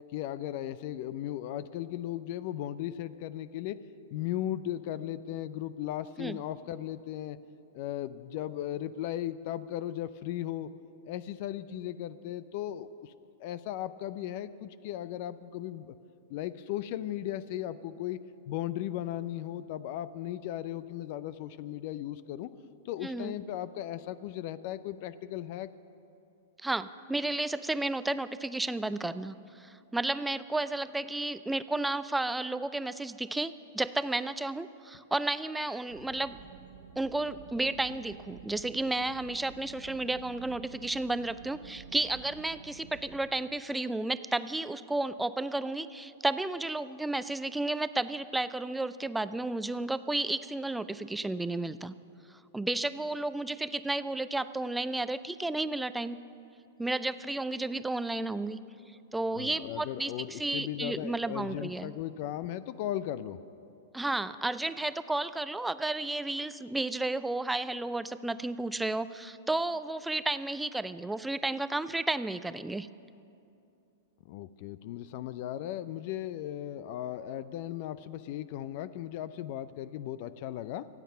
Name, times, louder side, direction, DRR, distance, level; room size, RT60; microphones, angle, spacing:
voice 1, 0.1-3.8 4.1-7.4 7.7-10.7 11.0-13.1 13.4-15.9 16.3-18.2 18.5-22.5 22.8-25.7 59.3-63.4 74.2-80.9, left 12 dB, 50° left, 15 dB, 0.5 m, -36 dB
voice 2, 23.0-23.3 26.6-36.4 37.0-51.9 52.5-56.2 56.8-58.6 59.1-61.9 63.9-72.9, right 2 dB, 5° right, 14 dB, 0.4 m, -32 dB
sound 1, 35.9-43.3, right 7 dB, 65° right, 1.3 m, -51 dB
25.0 x 8.4 x 5.5 m, 2.6 s
hypercardioid pair, 105°, 0 cm